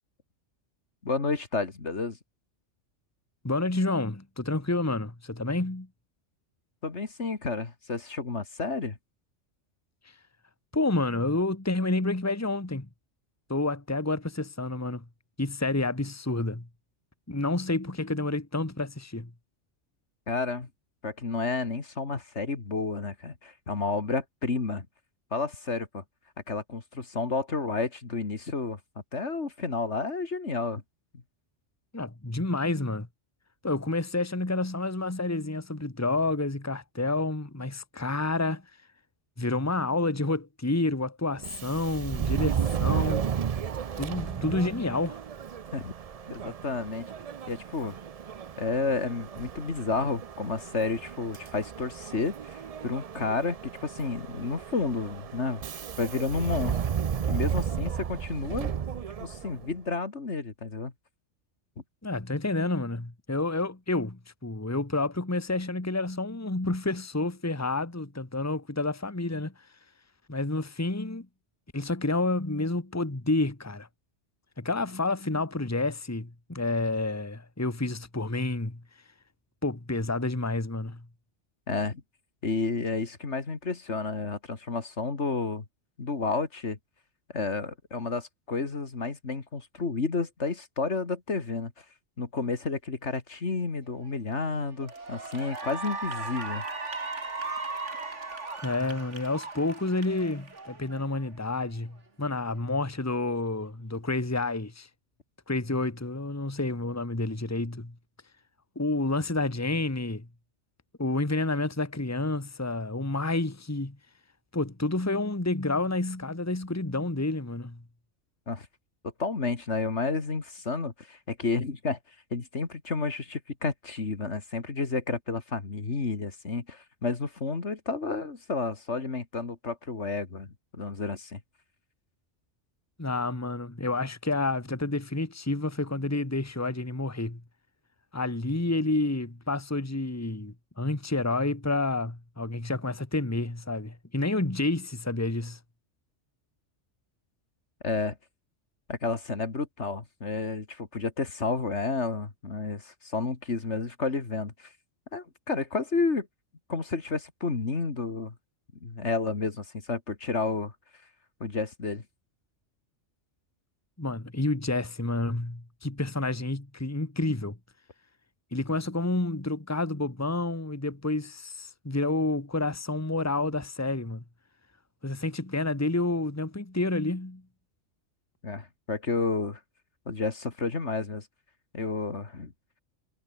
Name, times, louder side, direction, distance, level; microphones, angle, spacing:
voice 1, 1.0-2.2 6.8-9.0 20.3-20.7 21.0-24.9 25.3-26.0 26.5-28.8 29.1-30.8 45.7-45.9 46.3-47.1 47.5-48.0 48.6-56.8 57.3-58.7 59.2-60.9 81.7-82.0 82.4-85.6 86.0-86.8 87.3-91.7 92.2-96.6 118.5-118.7 119.2-122.0 122.3-131.4 147.8-148.2 148.9-154.7 155.1-156.3 156.7-158.3 158.8-160.7 161.4-162.0 178.4-179.6 180.1-181.3 181.7-182.5, left 4 dB, 70° left, 2.5 m, -31 dB
voice 2, 3.4-5.9 10.7-12.9 13.5-15.0 15.4-16.7 17.3-19.3 31.9-33.1 33.6-38.6 39.4-43.3 44.0-45.2 62.0-69.5 70.3-71.3 71.7-73.9 74.6-78.8 79.6-81.0 98.6-104.9 105.5-107.9 108.7-110.3 111.0-114.0 114.5-117.8 133.0-137.4 138.1-145.6 164.0-167.6 168.5-174.2 175.0-177.4, left 2 dB, 15° left, 1.7 m, -29 dB
Subway metro underground, 41.4-59.7, right 7 dB, 45° right, 0.5 m, -33 dB
Cheering / Applause, 94.1-94.3 94.8-101.3, right 3 dB, 70° right, 3.2 m, -37 dB
omnidirectional pair, 1.3 m